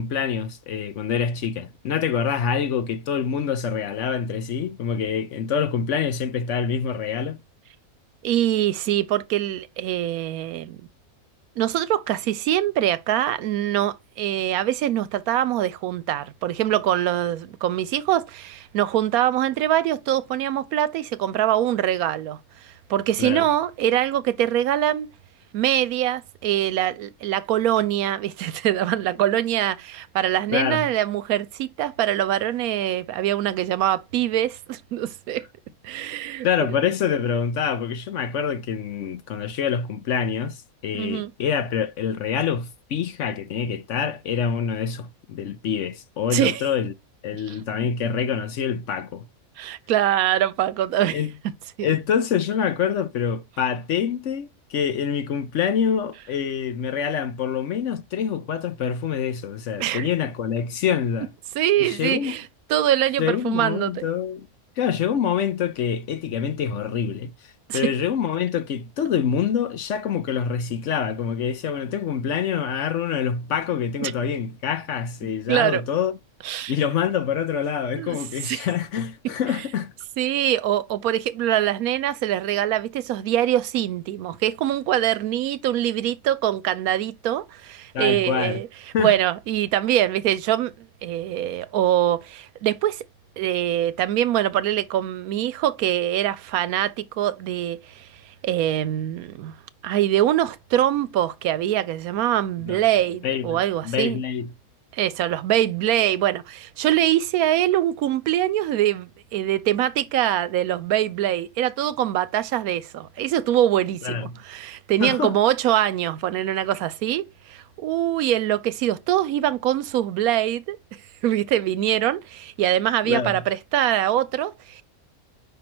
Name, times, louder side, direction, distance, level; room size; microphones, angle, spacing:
voice 1, 0.0-7.4 23.2-23.4 30.5-30.9 36.4-46.9 47.2-49.3 51.1-51.3 51.8-61.3 61.8-62.4 63.2-64.5 64.8-67.3 67.7-76.2 76.7-79.9 87.9-88.6 88.9-89.2 102.6-102.8 103.2-104.5 114.0-114.3 115.0-115.3 123.1-123.4, left 7 dB, 65° left, 0.9 m, -26 dB
voice 2, 8.2-10.8 11.6-22.4 22.9-25.1 25.5-35.5 35.8-36.5 40.9-41.3 46.3-46.6 47.5-47.6 49.6-51.2 51.8-52.0 59.8-60.1 61.6-62.4 62.7-64.1 67.7-67.9 74.0-74.1 75.2-75.8 76.4-76.7 78.0-78.2 78.5-78.6 80.2-88.7 89.0-93.0 93.4-98.0 98.4-99.5 99.8-104.2 104.9-120.8 121.2-124.8, right 12 dB, 85° right, 1.1 m, -23 dB
5.4 x 4.5 x 6.0 m
omnidirectional pair, 1.5 m